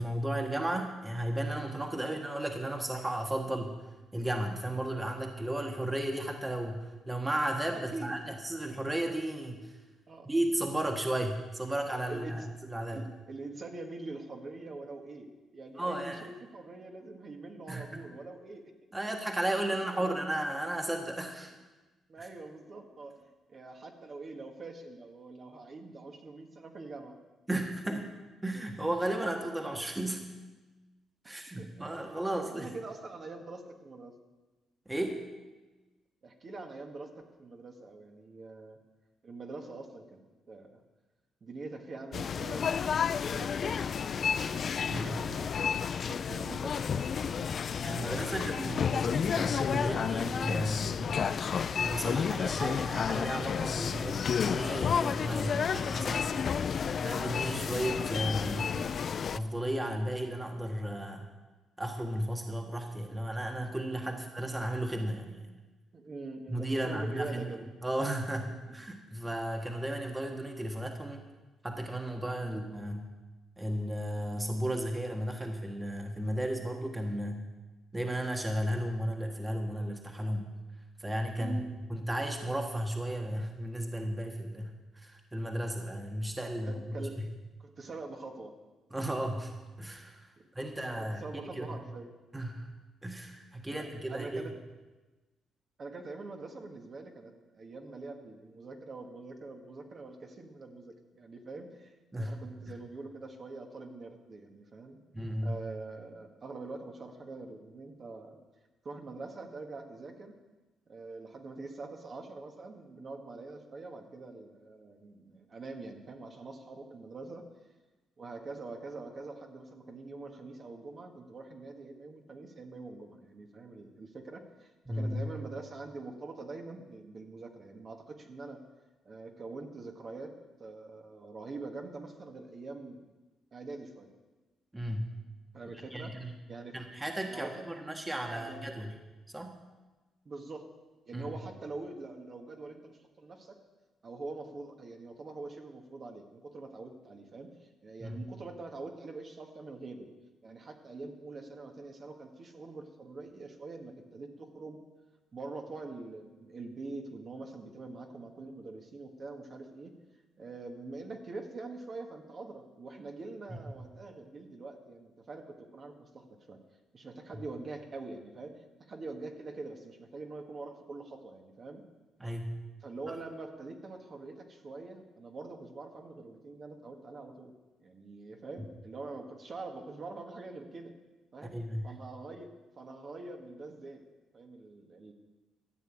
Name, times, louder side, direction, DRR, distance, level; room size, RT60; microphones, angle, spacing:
voice 1, 0.0-3.8 4.1-9.7 10.3-13.1 15.8-16.2 17.7-17.8 18.9-21.5 22.2-22.3 27.5-28.1 28.4-30.3 31.2-32.7 34.8-35.2 44.9-45.2 47.8-51.0 51.7-56.5 56.9-58.8 59.3-61.3 61.8-65.5 66.5-67.5 67.8-71.2 71.6-73.1 73.6-77.4 77.9-80.5 81.0-87.3 88.9-91.2 91.5-91.8 92.3-92.7 93.0-94.4 102.1-102.4 105.1-105.6 124.9-125.3 134.7-135.1 135.9-136.4 136.7-139.0 139.3-139.6 141.1-141.3 148.0-148.2 163.5-163.6 172.2-172.6 181.4-181.9, right 1 dB, 15° right, 2 dB, 1.5 m, -34 dB
voice 2, 7.7-8.1 10.1-10.3 12.1-12.5 12.9-15.3 15.5-18.7 19.7-20.1 22.1-27.2 31.6-31.7 32.0-34.1 36.2-37.1 37.4-38.8 39.2-40.2 40.5-40.8 41.4-42.7 43.0-45.7 46.0-47.5 48.0-48.7 56.8-57.0 64.1-64.2 65.9-67.6 68.5-68.7 72.4-72.6 81.4-81.7 86.6-87.2 87.6-88.5 91.0-92.1 93.7-94.5 95.8-105.0 105.4-108.4 108.8-110.4 110.9-117.4 118.2-128.6 129.1-130.3 130.6-133.1 133.5-134.1 135.5-136.2 136.5-136.7 137.3-137.6 138.3-138.6 140.3-140.7 141.1-143.6 144.0-147.5 147.8-150.1 150.4-154.8 155.3-159.9 160.4-166.6 166.9-168.5 168.9-171.8 172.8-177.5 177.8-180.9 181.3-181.6 181.8-184.0 184.3-185.1, right 3 dB, 45° right, 3 dB, 1.7 m, -44 dB
sound 1, 42.1-59.4, left 7 dB, 50° left, 0.4 m, -31 dB
14.0 x 6.8 x 9.0 m, 1.2 s
cardioid pair, 95°, 0 cm